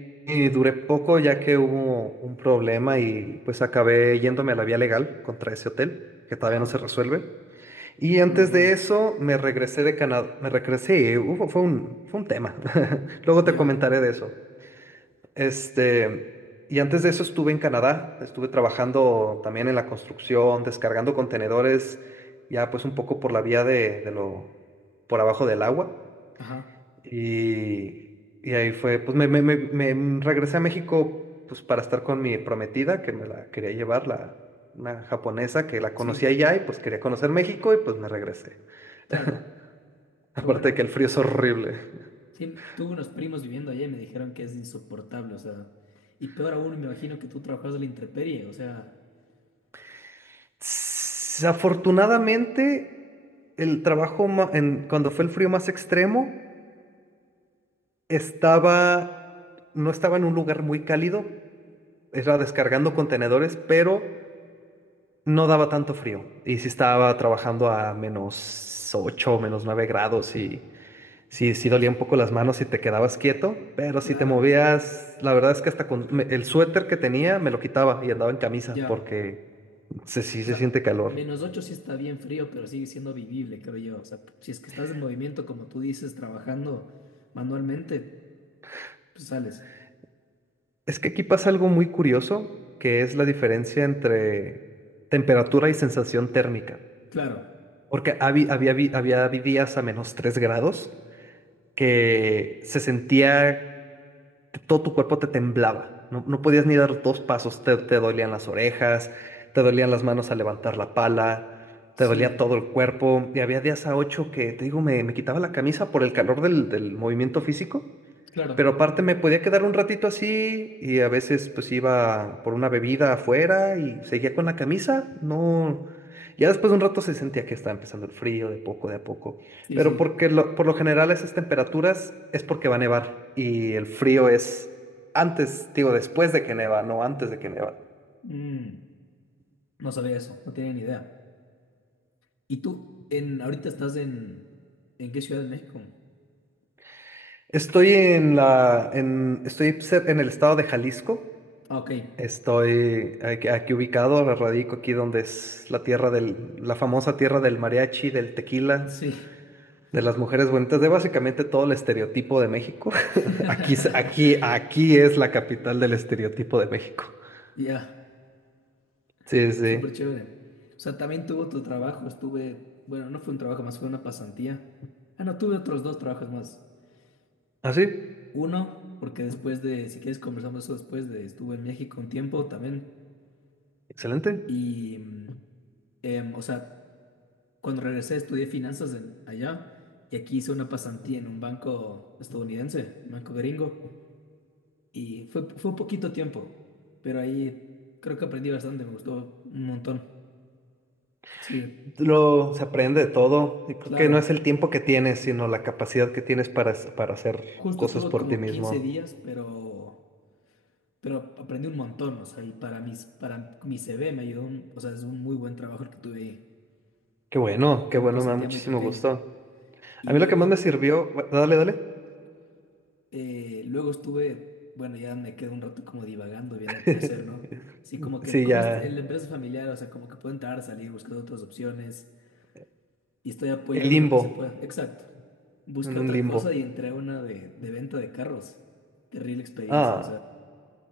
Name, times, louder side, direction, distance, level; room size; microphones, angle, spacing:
voice 1, 0.3-6.0 6.3-7.3 7.6-14.3 15.4-16.2 16.7-21.9 22.5-24.4 25.1-25.9 27.1-27.9 28.4-31.2 31.5-34.3 34.8-38.4 38.7-39.4 40.4-41.8 42.6-42.7 49.7-50.1 50.6-52.9 53.6-56.3 58.1-59.1 59.7-61.3 62.1-64.1 65.3-70.6 70.9-79.3 79.9-81.2 88.6-88.9 90.9-92.5 92.8-94.6 95.1-96.8 97.9-100.9 101.8-103.6 104.7-111.4 112.0-117.9 118.6-125.8 126.1-134.6 135.1-137.7 146.9-151.3 152.2-159.0 159.9-163.3 163.7-167.4 169.3-169.8 177.6-178.0 184.0-184.4 201.3-201.6 202.0-208.8 217.3-219.2 219.8-221.8 226.7-227.1 228.0-228.9 233.7-234.3 235.8-236.4 239.7-240.1, right 1 dB, 10° right, 0.5 m, -22 dB
voice 2, 8.3-8.7 13.4-13.7 26.4-26.7 36.0-36.3 39.1-39.4 40.4-40.7 42.3-45.7 46.2-48.9 74.0-74.5 78.7-79.0 80.5-80.7 81.1-86.9 87.3-88.1 89.1-89.6 97.1-97.5 98.9-99.1 112.0-112.4 118.3-118.6 129.7-130.0 138.2-138.8 139.8-141.1 142.5-144.4 145.0-145.9 151.7-152.1 158.8-159.3 163.1-164.6 167.6-168.0 169.2-169.3 169.7-170.4 170.8-174.7 175.2-176.6 178.3-182.9 184.5-185.4 186.0-186.7 187.6-189.7 190.1-194.0 194.9-196.5 197.0-197.6 198.0-200.1 201.4-201.7 203.9-204.2 207.6-210.0 211.0-216.4 217.9-219.1 220.0-220.5 223.1-224.5 224.8-227.4 227.8-232.0 233.2-235.1 235.7-238.6 239.1-240.2, left 3 dB, 80° left, 0.6 m, -32 dB
26.0 x 17.5 x 8.9 m
head